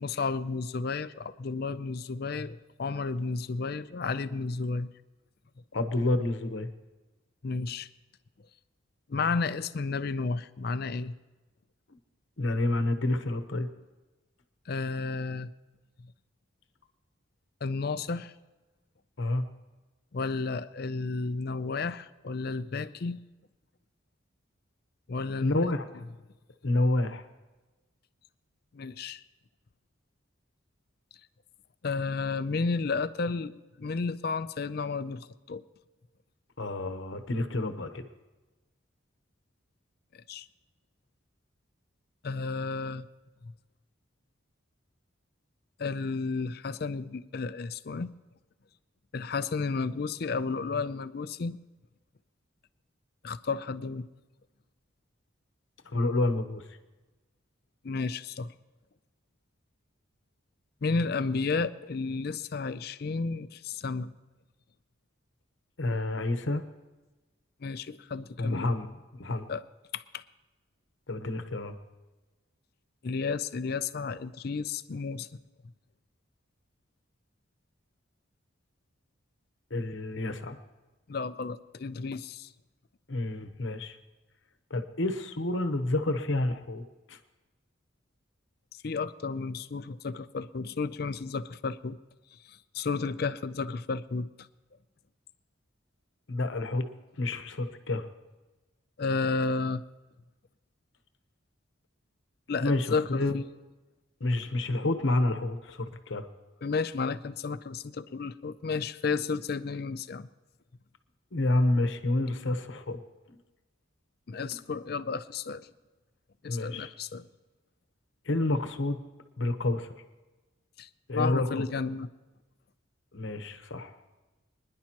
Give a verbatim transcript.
مصعب بن الزبير، عبد الله بن الزبير، عمر بن الزبير، علي بن الزبير. عبد الله بن الزبير. ماشي. معنى اسم النبي نوح معناه ايه؟ يعني ايه معنى؟ اديني اختيارات طيب. آه الناصح اه ولا النواح ولا الباكي ولا النواح. الباكي؟ النواح. ماشي. آه مين اللي قتل مين اللي طعن سيدنا عمر بن الخطاب؟ اه اديني اختيارات بقى كده. ماشي. آه الحسن بن آه اسمه ايه؟ الحسن المجوسي، أبو لؤلؤة المجوسي. اختار حد منهم. ابو لؤلؤ المجوسي. ماشي صح. مين الأنبياء اللي لسه عايشين في السماء؟ آه عيسى. ماشي. في حد كمان؟ محمد. محمد. لا. طب اديني اختيارات. إلياس، إلياسع، إدريس، موسى. اليسع. لا غلط، إدريس. امم ماشي. طب ايه السورة اللي اتذكر فيها الحوت؟ في أكتر من سورة اتذكر فيها الحوت. سورة يونس اتذكر فيها الحوت، سورة الكهف اتذكر فيها الحوت. لا الحوت مش في سورة الكهف. آه... لا ماشي. اتذكر فيه. مش مش الحوت معانا الحوت في سورة الكهف. ماشي معناها كانت سمكة بس أنت بتقول الحوت. ماشي. فهي سورة سيدنا يونس يعني. يا عم ماشي. يونس بس الصفار. اذكر. يلا آخر سؤال. اسأل آخر سؤال. ايه المقصود بالكوثر؟ نهر في الجنة. ماشي صح.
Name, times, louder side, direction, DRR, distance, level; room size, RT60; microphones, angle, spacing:
voice 1, 0.0-4.9 7.4-7.9 9.1-11.1 14.7-15.5 17.6-18.3 20.1-23.2 25.1-25.5 28.7-29.2 31.8-33.5 33.8-35.6 40.3-40.5 42.2-43.1 45.8-48.1 49.1-51.6 53.2-54.1 57.8-58.5 60.8-64.1 67.6-68.7 69.5-69.6 69.9-70.2 73.0-75.3 81.1-82.5 88.8-92.0 92.3-94.3 99.0-99.8 102.5-103.4 106.6-110.3 114.3-115.7 116.4-117.2 120.8-122.1, left 4 dB, 50° left, 14 dB, 0.4 m, -32 dB
voice 2, 5.7-6.7 12.4-13.7 19.2-19.5 25.4-25.9 26.6-27.2 36.6-38.1 55.8-56.6 65.8-66.6 68.4-69.5 71.1-71.8 79.7-80.6 83.1-84.0 84.7-87.2 96.3-96.9 97.2-98.1 102.6-103.3 104.2-106.3 111.3-113.0 113.3-113.4 116.5-116.9 118.3-119.0 119.4-119.9 121.1-121.6 123.1-123.9, left 2 dB, 70° left, 8 dB, 1.0 m, -29 dB
24.5 x 10.5 x 3.0 m, 1.2 s
head